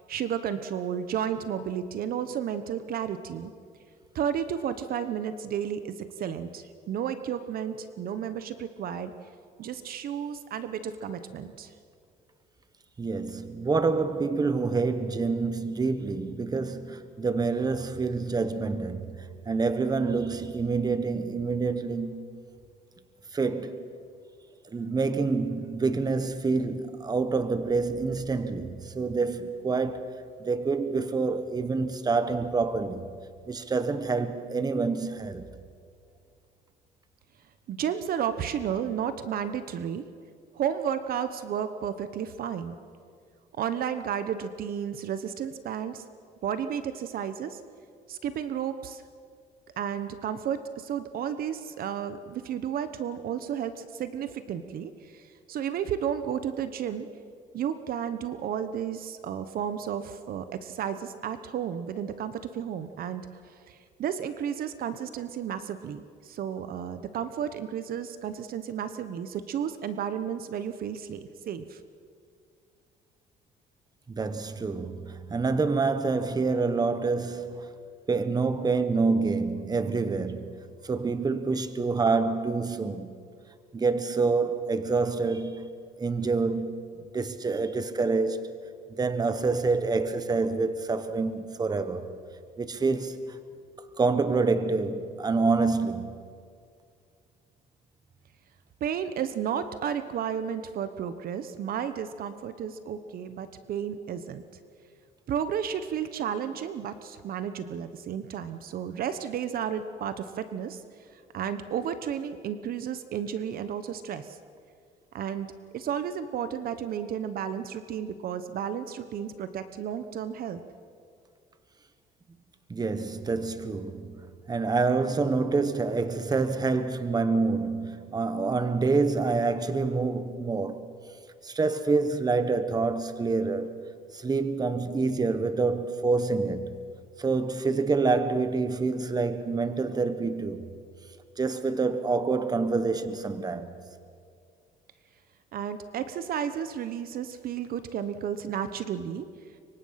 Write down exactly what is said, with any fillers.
sugar control, joint mobility, and also mental clarity. thirty to forty-five minutes daily is excellent. No equipment, no membership required, just shoes and a bit of commitment. Yes. What about people who hate gyms deeply because the mirrors feel judgmental and everyone looks immediately immediately fit, making beginners feel out of the place instantly. So they f- quite they quit before even starting properly, which doesn't help anyone's health. Gyms are optional, not mandatory. Home workouts work perfectly fine. Online guided routines, resistance bands, body weight exercises, skipping ropes, and comfort. So, all these, uh, if you do at home, also helps significantly. So, even if you don't go to the gym, you can do all these uh, forms of uh, exercises at home within the comfort of your home, and this increases consistency massively. So, uh, the comfort increases consistency massively. So, choose environments where you feel sla- safe. That's true. Another math I've hear a lot is pay, no pain, no gain everywhere. So people push too hard too soon, get sore, exhausted, injured, dis- discouraged, then associate exercise with suffering forever, which feels counterproductive and honestly. Pain is not a requirement for progress. My discomfort is okay, but pain isn't. Progress should feel challenging but manageable at the same time. So, rest days are a part of fitness, and overtraining increases injury and also stress. And it's always important that you maintain a balanced routine because balanced routines protect long term health. Yes, that's true. And I also noticed that exercise helps my mood. On, on days I actually move more. Stress feels lighter, thoughts clearer, sleep comes easier without forcing it. So physical activity feels like mental therapy too, just without awkward conversation sometimes. And exercises releases feel good chemicals naturally.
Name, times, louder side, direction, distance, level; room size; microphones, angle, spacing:
voice 1, 0.0-3.5 4.1-9.1 9.6-11.7 37.7-40.0 40.5-42.7 43.5-46.0 46.4-47.6 48.1-49.0 49.8-57.1 57.5-63.3 63.7-71.8 98.8-104.4 105.3-110.8 111.3-114.4 115.1-115.5 115.7-120.6 145.5-149.3, right 8 dB, 60° right, 1.1 m, -32 dB
voice 2, 13.0-22.2 23.3-23.8 24.7-33.1 33.5-35.4 74.1-77.7 78.1-80.6 80.8-83.1 83.7-85.7 86.0-86.8 87.1-88.5 88.9-92.1 92.6-93.4 94.0-96.1 122.7-130.8 131.4-136.7 137.2-140.6 141.4-143.8, right 4 dB, 25° right, 1.3 m, -27 dB
25.0 x 23.5 x 5.8 m
cardioid pair, 110°, 17 cm